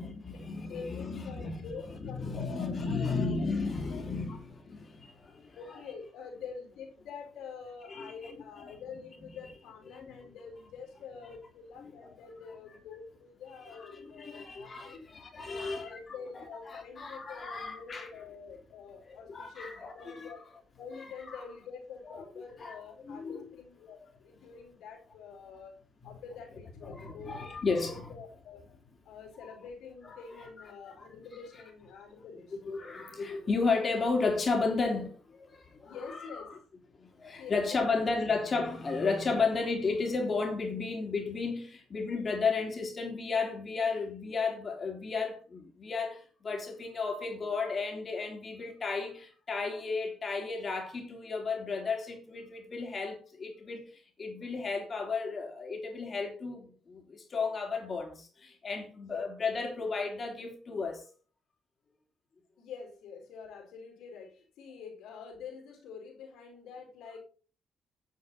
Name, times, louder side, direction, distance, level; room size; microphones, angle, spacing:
voice 1, 0.0-5.8 7.9-8.1 8.7-8.8 9.9-10.2 11.8-12.2 13.8-16.0 16.3-18.1 19.1-20.3 21.3-21.4 22.1-22.2 22.6-22.8 23.1-23.4 26.8-28.1 30.0-30.5 31.0-31.3 32.5-36.6 36.9-61.0, left 4 dB, 40° left, 3.5 m, -34 dB
voice 2, 0.6-3.4 3.9-4.0 4.3-4.4 5.5-15.0 15.4-20.4 20.8-25.7 26.0-28.6 29.0-32.6 35.8-36.6 37.4-38.3 38.9-39.0 39.3-39.5 59.0-59.5 62.6-67.2, left 5 dB, 85° left, 4.5 m, -46 dB
9.9 x 7.3 x 4.1 m
cardioid pair, 90°, 0 cm